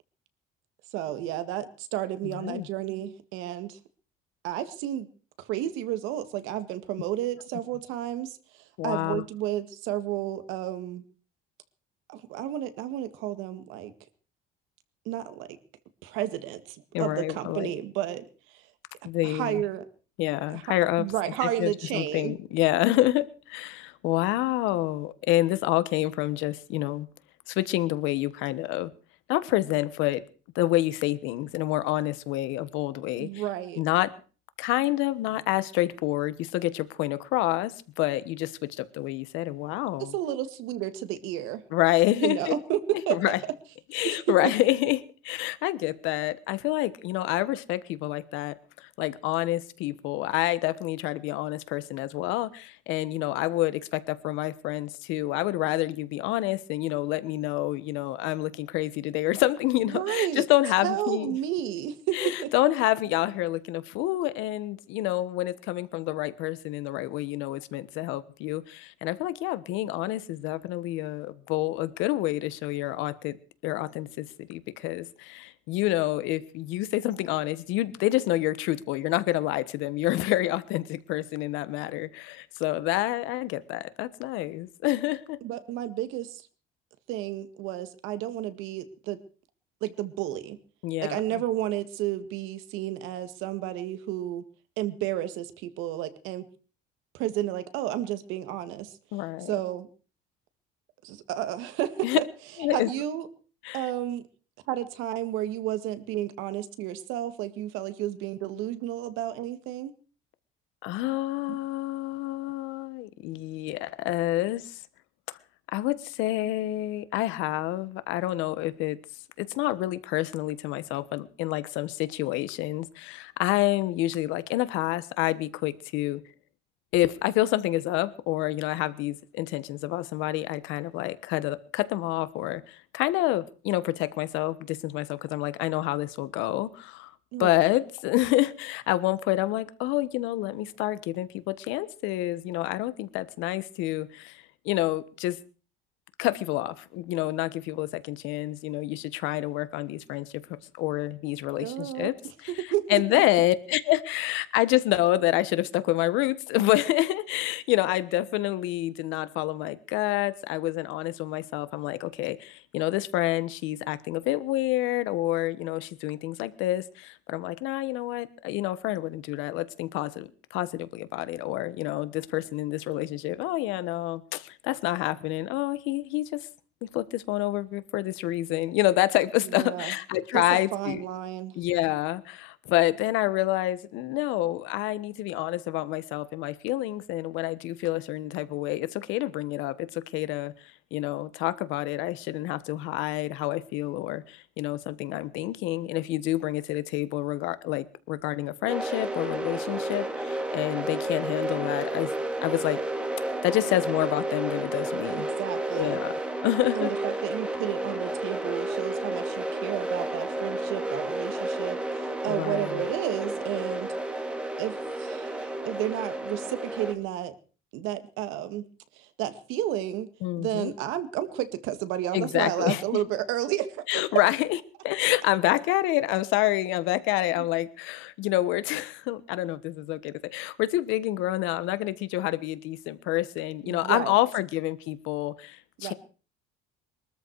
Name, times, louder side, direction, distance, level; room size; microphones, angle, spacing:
voice 1, 0.9-3.8 4.4-5.1 5.4-8.4 8.8-11.0 12.1-13.9 15.1-15.6 16.0-18.2 19.2-19.9 20.5-20.6 21.0-22.4 33.2-33.8 40.0-41.6 42.2-42.8 43.1-43.3 44.0-44.4 59.9-60.5 60.8-62.5 85.4-86.4 87.1-89.2 89.8-90.6 91.0-94.4 94.8-96.5 97.1-98.9 99.5-99.9 101.0-102.3 102.7-103.3 103.7-104.3 104.7-109.9 111.5-111.6 137.3-137.6 151.6-152.1 152.5-153.0 179.5-179.9 180.3-181.5 205.1-206.0 206.7-213.9 214.6-217.3 217.7-218.6 219.0-220.1 220.3-223.7 227.4-227.5 233.6-234.1 235.8-235.9, right 13 dB, 90° right, 2.0 m, -31 dB
voice 2, 2.2-2.7 8.8-9.2 16.9-17.7 19.0-19.6 20.2-21.1 21.4-27.1 27.5-28.9 29.3-30.2 30.5-33.4 33.8-34.1 34.6-40.1 41.7-42.6 43.1-43.4 43.9-61.4 62.1-73.4 73.6-85.4 90.8-91.4 99.1-99.5 102.0-102.2 102.6-102.9 103.6-103.9 110.8-114.8 115.7-119.0 119.4-126.2 126.9-137.1 137.4-145.4 146.2-152.2 152.4-152.5 152.9-176.5 176.8-181.0 181.5-190.5 190.9-202.1 202.4-202.8 203.4-205.3 205.8-206.9 212.3-212.8 220.2-220.7 222.1-223.0 223.9-224.6 224.8-235.9, left 16 dB, 80° left, 1.3 m, -28 dB
sound 1, 198.7-216.9, right 1 dB, 5° right, 2.1 m, -31 dB
22.5 x 13.5 x 4.7 m
cardioid pair, 175°, 20 cm